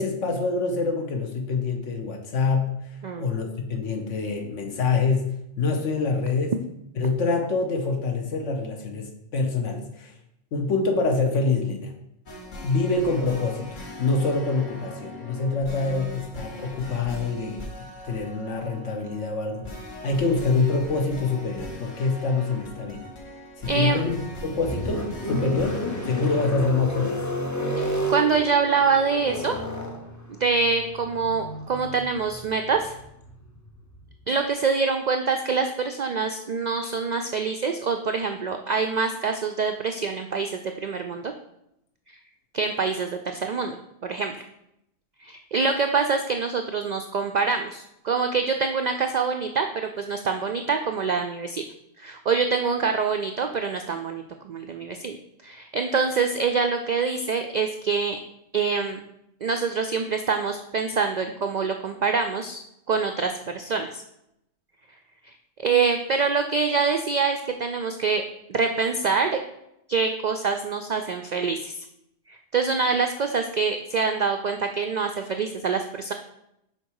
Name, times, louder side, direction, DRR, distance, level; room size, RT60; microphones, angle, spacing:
voice 1, 0.0-6.5 7.0-10.1 10.5-11.9 12.6-19.7 20.0-23.1 23.6-27.2, left 3 dB, 75° left, 3 dB, 1.3 m, -26 dB
sound 1, 12.3-27.5, left 1 dB, 45° left, 1.1 m, -40 dB
voice 2, 23.7-24.0 27.8-29.6 30.3-32.9 34.3-41.3 42.5-43.8 44.0-44.4 45.2-51.6 52.0-55.2 55.4-58.2 58.5-59.0 59.4-62.6 62.9-64.0 65.6-68.2 68.5-69.4 69.9-71.7 72.5-76.1, right 5 dB, 70° right, 6 dB, 0.4 m, -25 dB
sound 2, 24.2-34.1, equal, 20° left, 0.5 m, -32 dB
6.6 x 4.5 x 4.7 m, 0.81 s
omnidirectional pair, 1.3 m